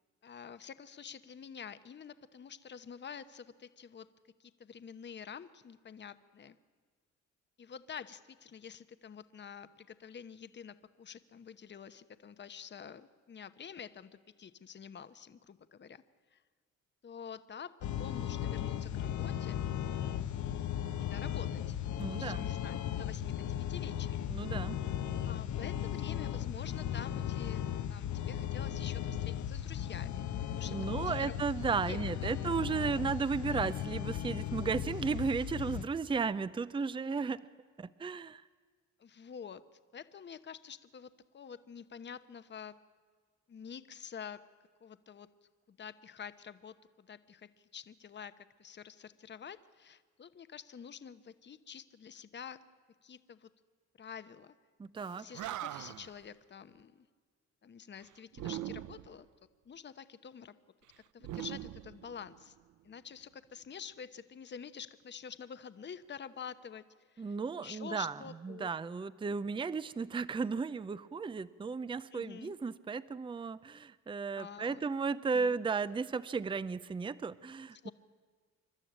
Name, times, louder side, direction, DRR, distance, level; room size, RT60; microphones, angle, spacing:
voice 1, 0.2-4.1 4.4-6.5 7.6-16.0 16.3-16.4 17.0-19.6 21.0-21.8 22.1-24.2 25.3-27.6 27.9-30.2 30.5-31.5 31.9-32.4 39.0-39.6 39.9-41.1 41.3-42.7 43.5-44.4 44.8-45.3 45.7-52.6 53.0-53.5 54.0-54.5 55.2-57.1 57.6-59.3 59.6-60.6 61.1-62.5 62.8-68.7 72.1-72.5 74.3-74.8 75.3-75.6 77.7-77.9, left 7 dB, 35° left, 12 dB, 0.9 m, -48 dB
sound 1, 17.8-35.9, left 10 dB, 70° left, 1.0 m, -36 dB
voice 2, 22.0-22.5 24.3-24.8 30.6-37.4 37.8-38.4 54.8-55.3 67.2-77.9, right 5 dB, 15° right, 17 dB, 0.5 m, -34 dB
Animal, 55.0-55.1 55.3-56.2 58.3-59.2 61.2-62.5, right 13 dB, 75° right, 0.7 m, -41 dB
27.0 x 12.0 x 8.8 m, 1.5 s
cardioid pair, 90°, 30 cm